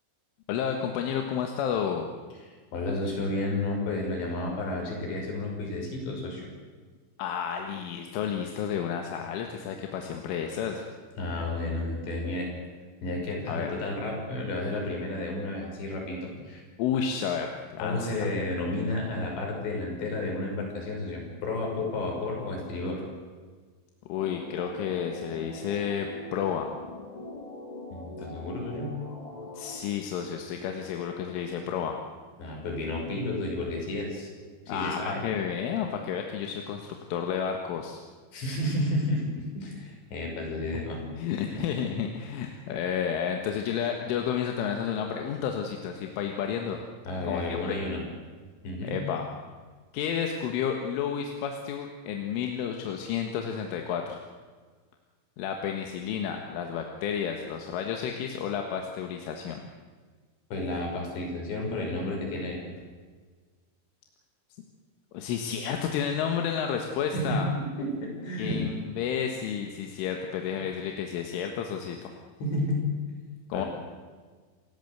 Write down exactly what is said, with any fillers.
Hola compañero, ¿cómo ha estado? Hola, socio, bien, no, pues la llamaba para ver si quería hacer unos cuisecitos, socio. Ah, listo, listo, de una sala. Usted sabe que para siempre esas. Ah, bueno, entonces mire, ya que esta A no está ver. tan rápido, le voy a hacer la primera de una vez así rapidito. Uy, a ver, ¿Cómo se lánzala. denomina a la parte delantera de una embarcación, socio? ¿Proa, popa, vapor o estribor? Uy, creo que se le dice proa. ¿Estás seguro, socio? Sí, socio, estoy casi seguro que se le dice proa. Ah, pues vino pilo, socio, porque sí es, sí le Ah, para que sabe. vea, para que vea que yo soy constructor de barcos. Eh, pues, socio, no. Eh, entonces yo, le, yo comienzo también a hacer una pregunta, socito, así para ir variando, como Hágale uno y uno. siempre. Ujú. Epa, ¿qué descubrió Louis Pasteur en mil ochocientos sesenta y cuatro? ¿La penicilina, las bacterias, los rayos X o la pasteurización? Pues la pasteurización por el nombre que tiene. Sí, cierto, tiene nombre en la respuesta. Qué imbécil, sí, cierto, pero déjame decirle que sí es cierto, Sosito. Ah, ¿Cómo?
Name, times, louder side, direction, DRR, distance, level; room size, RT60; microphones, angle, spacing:
voice 1, 0.5-2.1 7.2-10.9 13.5-13.8 16.8-18.3 24.1-26.7 29.6-32.0 34.7-38.0 41.2-46.8 47.2-47.8 48.8-49.3 49.9-54.2 55.4-59.6 65.1-67.5 68.4-72.1 73.5-73.7, left 8 dB, 90° left, 3 dB, 4.1 m, -31 dB
voice 2, 2.7-6.4 11.2-12.5 13.0-16.6 17.8-23.0 27.9-29.0 32.4-34.3 34.7-35.2 38.3-41.0 41.5-41.6 47.1-48.0 48.6-49.0 60.5-62.6 67.1-68.7 70.3-70.5 72.4-73.2 73.5-73.7, left 2 dB, 65° left, 0 dB, 8.2 m, -31 dB
sound 1, 24.1-29.8, left 1 dB, 15° left, 1.5 m, -42 dB
28.0 x 17.5 x 8.1 m, 1.5 s
omnidirectional pair, 5.4 m